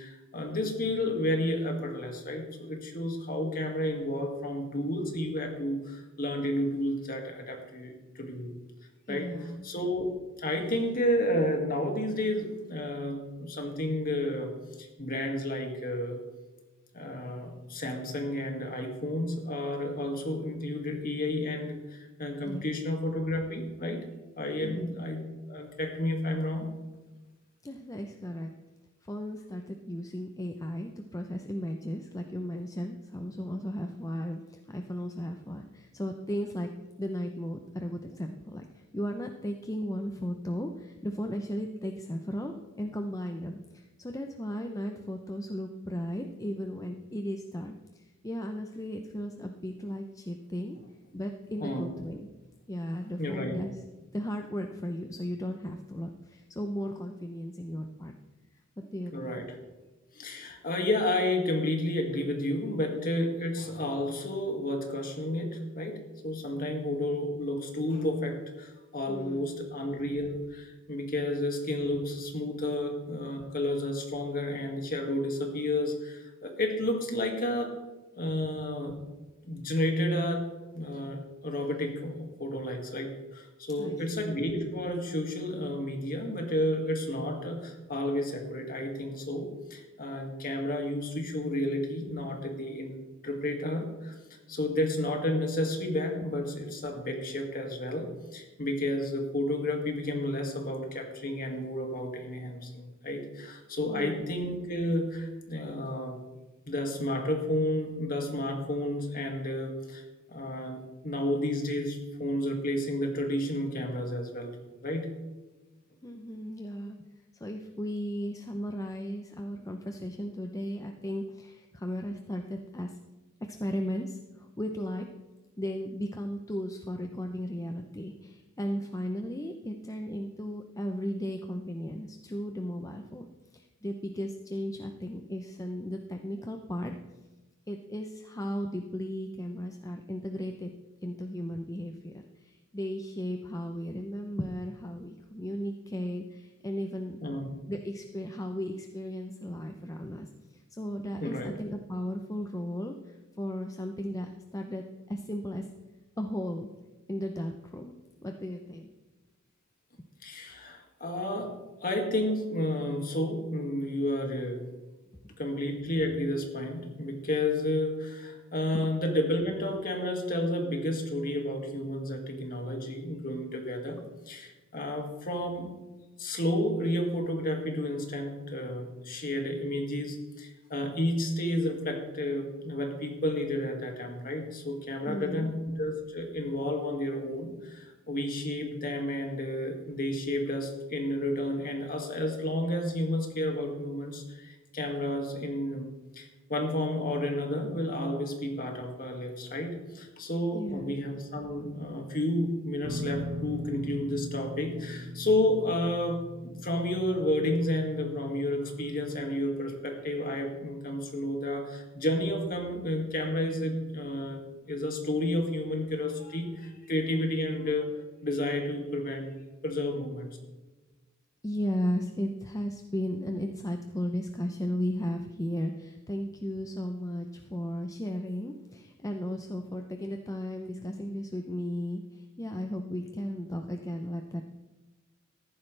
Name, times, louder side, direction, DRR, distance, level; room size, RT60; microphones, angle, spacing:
voice 1, 0.0-8.5 9.1-14.5 14.8-16.2 16.9-24.0 24.4-25.2 25.5-26.7 51.6-51.9 53.2-53.6 59.1-59.6 60.1-66.0 66.2-77.8 78.2-79.0 79.4-80.5 80.7-94.2 94.5-106.2 106.7-110.0 110.3-114.6 114.8-115.1 147.2-147.5 151.2-151.5 160.2-164.7 165.4-174.0 174.3-175.7 176.2-195.9 196.1-219.3 219.6-220.4, left 1 dB, 40° left, 3 dB, 2.1 m, -31 dB
voice 2, 9.1-9.7 22.5-22.7 24.6-24.9 27.6-28.5 29.0-36.7 37.0-50.8 51.1-52.3 52.7-53.8 54.1-58.1 58.8-59.4 69.1-69.7 83.8-84.2 103.8-104.2 116.0-117.0 117.3-123.0 123.4-125.1 125.6-133.3 133.5-136.9 137.7-140.7 141.0-147.2 147.6-155.7 156.2-156.7 157.1-157.9 158.2-158.9 185.1-185.5 200.5-201.0 221.4-234.4, equal, 15° left, 4 dB, 0.6 m, -35 dB
sound 1, 202.8-209.4, left 1 dB, 85° right, 1.5 m, -40 dB
14.0 x 11.5 x 3.3 m, 1.2 s
head